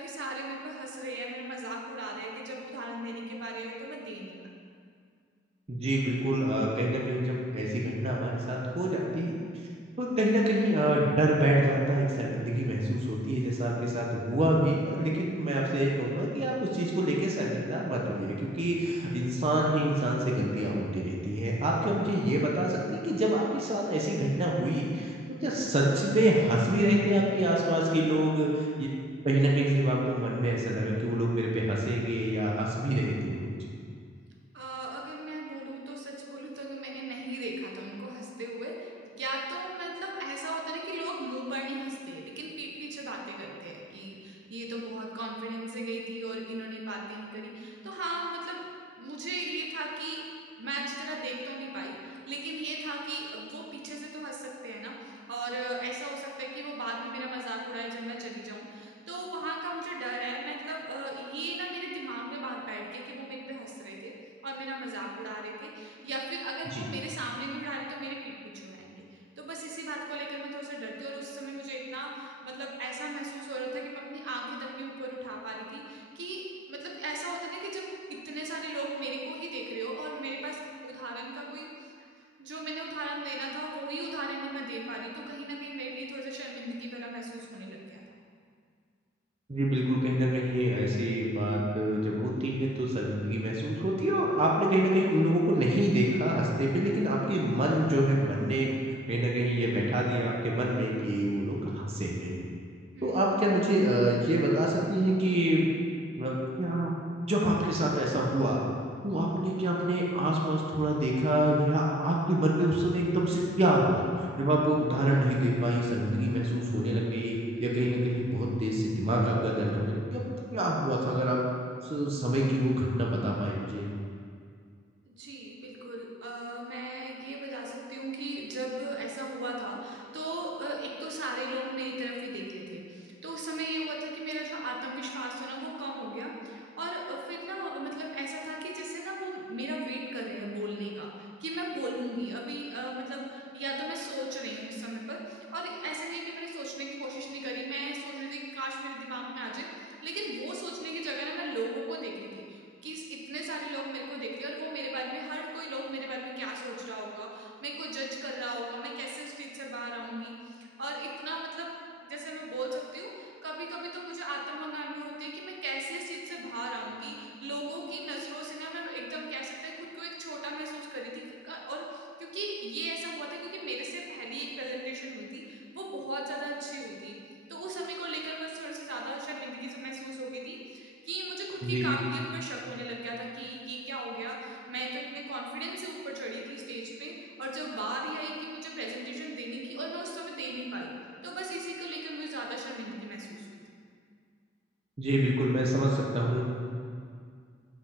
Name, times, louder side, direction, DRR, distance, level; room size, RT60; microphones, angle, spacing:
voice 1, 0.0-4.4 34.5-48.6 49.0-50.2 50.6-64.1 64.4-76.4 76.7-81.9 82.4-88.0 102.9-103.3 117.6-118.0 125.1-161.7 162.0-177.2 177.5-190.9 191.2-193.6, right 2 dB, 80° right, 0 dB, 0.9 m, -37 dB
voice 2, 5.7-9.4 10.0-28.9 29.2-33.5 66.7-66.8 89.5-102.4 103.0-105.7 106.2-106.9 107.3-108.6 109.0-121.4 121.8-123.9 181.6-181.9 195.0-196.4, right 1 dB, 35° right, -2 dB, 0.7 m, -27 dB
5.5 x 5.0 x 5.0 m, 2.1 s
head